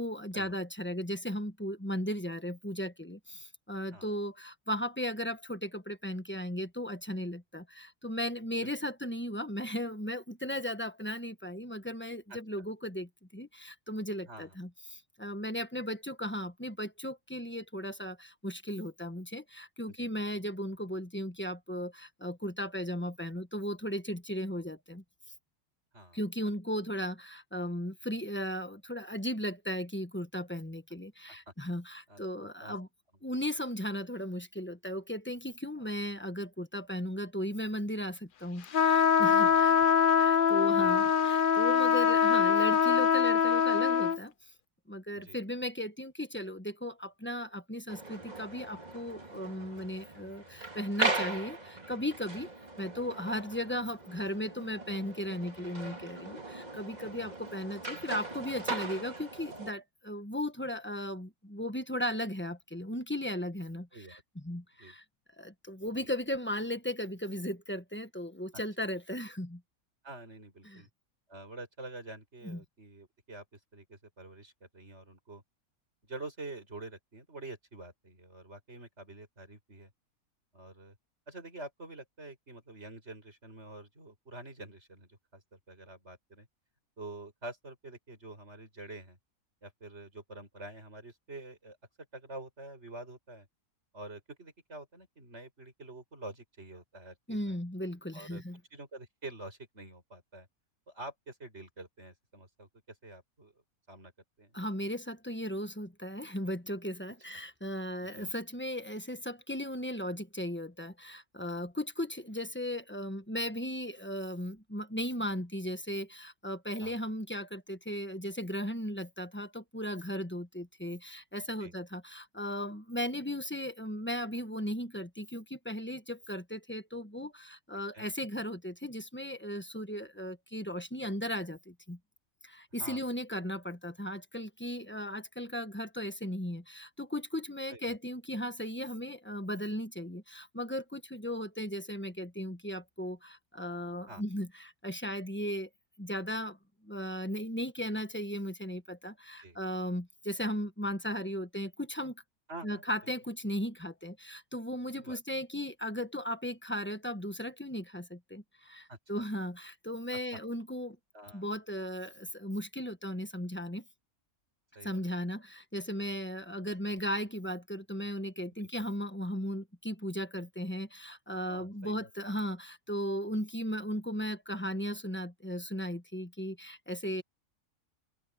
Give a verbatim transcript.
वो ज़्यादा अच्छा रहेगा। जैसे हम पू मंदिर जा रहे हैं पूजा के लिए अ, हाँ। तो वहाँ पे अगर आप छोटे कपड़े पहन के आएँगे तो अच्छा नहीं लगता। तो मैंने मेरे साथ तो नहीं हुआ मैं मैं उतना ज़्यादा अपना नहीं पाई मगर मैं जब अच्छा। लोगों को देखती थी तो मुझे लगता हाँ। था। अ, मैंने अपने बच्चों का हाँ, अपने बच्चों के लिए थोड़ा-सा मुश्किल होता है मुझे क्योंकि जी। मैं जब उनको बोलती हूँ कि आप अ, कुर्ता-पैजामा पहनो तो वो थोड़े चिड़चिड़े हो जाते हैं। हाँ। क्योंकि उनको थोड़ा अम, फ्री अ, थोड़ा अजीब लगता है कि कुर्ता पहनने के लिए। हाँ, हाँ, तो समझ अब सकता हूँ। उन्हें समझाना थोड़ा मुश्किल होता है। वो कहते हैं कि क्यों हाँ। मैं अगर कुर्ता पहनूँगा तो ही मैं मंदिर आ सकता हूँ। तो हाँ, तो मगर हाँ, लड़की लोग का लड़का लोग का अलग होता है। मगर जी। फिर भी मैं कहती हूँ कि चलो देखो अपना अपनी संस्कृति का भी आपको अ, मने अ, पहनना चाहिए कभी-कभी। मैं तो हर जगह ह घर में तो मैं पहन के रहने के लिए नहीं कह रही हूँ। कभी-कभी आपको पहनना चाहिए फिर आपको भी अच्छा लगेगा क्योंकि दैट अ, वो थोड़ा अ, वो भी थोड़ा अलग है आपके लिए, उनके लिए अलग है ना। सही बात। हुँ। जी। अ, तो वो भी कभी-कभी मान लेते हैं, कभी-कभी ज़िद करते हैं तो वो चलता अच्छा। रहता है। हाँ, नहीं, नहीं, बिल्कुल। अ, बड़ा अच्छा लगा जान के हुँ। कि देखिए आप इस तरीके से परवरिश कर रही हैं और उनको जड़ों से जोड़े रखती हैं, तो बड़ी अच्छी बात है ये और वाक़ई में काबिल-ए-तारीफ़ भी है। और अच्छा देखिए आपको भी लगता है कि मतलब यंग जनरेशन में और जो पुरानी जनरेशन है, जो ख़ास तौर पे अगर आप बात करें, तो ख़ास तौर पे देखिए जो हमारी जड़ें हैं या फिर जो परंपराएँ हैं हमारी, उसपे अ, अक्सर टकराव होता है, विवाद होता है और क्योंकि देखिए क्या होता है ना कि नए पीढ़ी के लोगों को लॉजिक चाहिए होता है हर चीज़ में हुँ, बिल्कुल। और कुछ चीज़ों का देखिए लॉजिक नहीं हो पाता है। तो आप कैसे डील करते हैं ऐसी समस्याओं को? कैसे आप सामना करते हैं? हाँ, मेरे साथ तो ये रोज़ होता है बच्चों के साथ। अच्छा। अ, जी। सच में ऐसे सबके लिए उन्हें लॉजिक चाहिए होता है। अ, कुछ-कुछ जैसे अ, मैं भी अ, म नहीं मानती जैसे अ, पहले हाँ। हम क्या करते थे जैसे ग्रहण लगता था तो पूरा घर धोते थे, ऐसा जी। होता था। अ, मैंने भी उसे मैं अभी वो नहीं करती क्योंकि पहले जब करते थे तो वो ठीक अ, है। ऐसे घर होते थे जिसमें अ, सूर्य अ, की रोशनी अंदर आ जाती थी। इसीलिए हाँ। उन्हें करना पड़ता था। आजकल की अ, आजकल का घर तो ऐसे नहीं है। तो कुछ-कुछ मैं सही बात। कहती हूँ कि हाँ, सही है हमें अ, बदलनी चाहिए। मगर कुछ जो होते हैं जैसे मैं कहती हूँ कि आपको अ, हाँ। शायद ये ज़्यादा अ, नहीं नहीं कहना चाहिए मुझे नहीं पता। जी। अ, जैसे हम मांसाहारी होते हैं, कुछ हम हाँ, ख हाँ, खाते हैं, बिल्कुल। कुछ नहीं खाते हैं। तो वो मुझे ठीक बात। पूछते हैं कि अगर तो आप एक खा रहे हो तो आप दूसरा क्यों नहीं खा सकते? तो अच्छा। हाँ, तो मैं उनको हाँ। बहुत अ, स मुश्किल होता है उन्हें समझाने सही बात है। समझाना। जैसे मैं अगर मैं गाय की बात करूँ तो मैं उन्हें कहती हूँ ठीक कि है। हम हम उनकी पूजा करते हैं। अ, हाँ, सही बात बहुत है। हाँ, तो उनकी मैं उनको मैं कहानियाँ सुना अ, सुनाई थी कि ऐसे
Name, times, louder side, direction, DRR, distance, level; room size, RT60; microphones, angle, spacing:
voice 1, 0.0-25.0 26.1-32.9 33.2-39.7 40.2-44.3 44.9-52.5 52.8-64.2 64.4-65.0 65.4-69.6 70.6-70.8 72.4-72.6 97.3-98.6 104.5-132.0 132.4-145.7 146.0-146.6 146.8-152.1 152.6-161.0 161.3-163.8 164.8-177.2, equal, 10° left, 1.2 m, -36 dB
voice 2, 32.1-32.8 39.4-39.6 40.8-41.1 45.1-45.4 57.2-57.3 63.9-64.2 64.8-64.9 66.0-66.1 70.0-70.9 71.3-75.4 76.1-79.9 80.5-81.0 81.3-86.5 87.0-89.2 89.6-91.8 92.1-93.5 93.9-97.6 98.1-98.4 98.7-100.5 100.9-103.5 103.9-104.1 104.4-104.6 108.0-108.3 116.8-117.1 121.6-121.7 127.9-128.1 132.8-133.0 137.7-138.0 144.1-144.2 149.4-149.6 152.5-152.8 154.9-155.2 158.9-159.0 160.1-160.2 161.1-161.4 164.7-165.0 168.6-168.9 171.5-172.1, right 2 dB, 45° right, 6.7 m, -47 dB
sound 1, 38.7-44.2, left 7 dB, 65° left, 0.5 m, -24 dB
Southbank Skatepark, 47.9-59.7, right 2 dB, 30° right, 2.4 m, -39 dB
open air
omnidirectional pair, 1.6 m